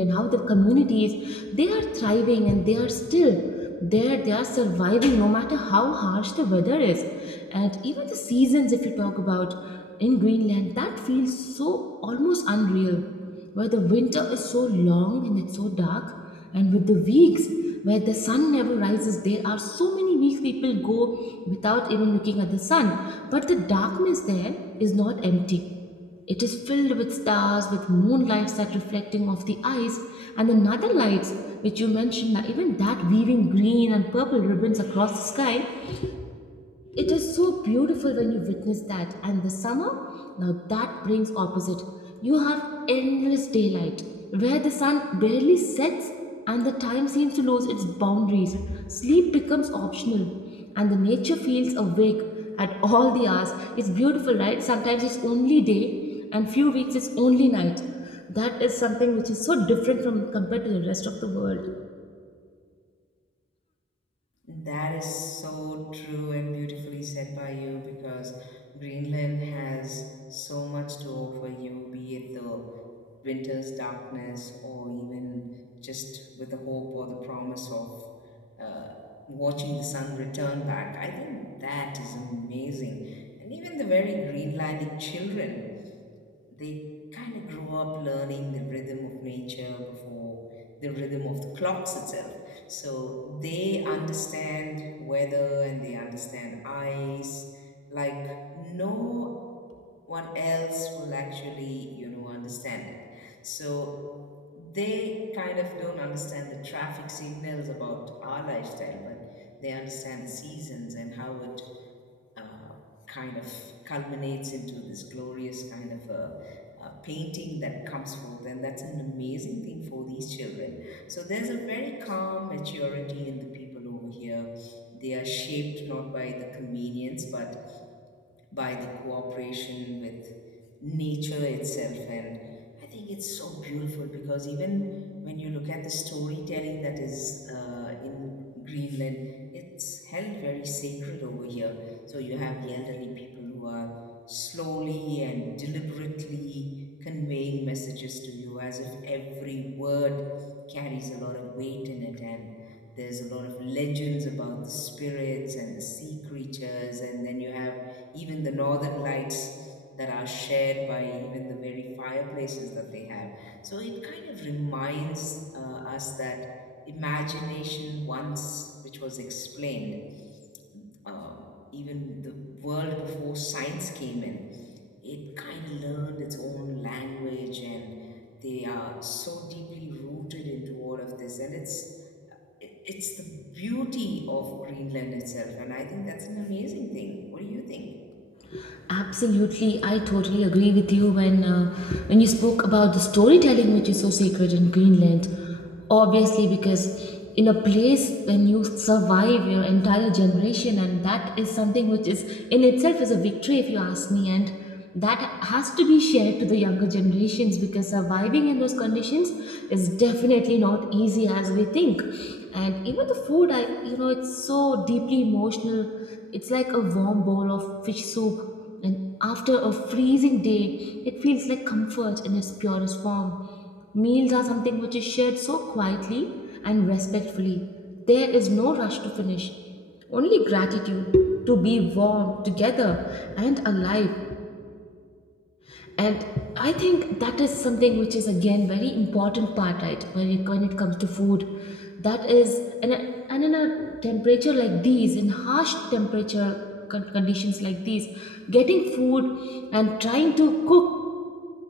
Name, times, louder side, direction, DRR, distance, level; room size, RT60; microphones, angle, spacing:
voice 1, 0.0-13.0 13.5-16.0 16.5-17.5 17.8-25.6 26.3-31.3 31.6-36.1 36.9-40.0 40.4-41.8 42.2-42.6 42.9-43.9 44.3-46.0 46.5-50.3 50.7-52.2 52.6-55.9 56.3-61.8 188.5-216.1 216.4-218.4 218.8-223.4 223.9-227.6 228.1-229.5 230.1-234.2 235.7-246.6 246.9-250.8, left 1 dB, 30° left, 5 dB, 1.1 m, -23 dB
voice 2, 64.5-72.7 73.2-75.5 75.8-77.9 78.6-79.0 79.3-85.6 86.5-86.8 87.1-90.4 90.8-99.4 100.1-104.0 104.5-109.2 109.6-111.7 112.4-112.8 113.1-127.8 128.5-130.2 130.8-132.4 132.8-143.9 144.3-146.7 147.0-150.2 150.7-166.5 166.9-170.0 170.7-171.5 171.7-174.6 175.0-178.1 178.4-181.8 182.3-187.9, left 1 dB, 80° left, 3 dB, 2.8 m, -33 dB
23.5 x 15.0 x 9.2 m, 2.2 s
head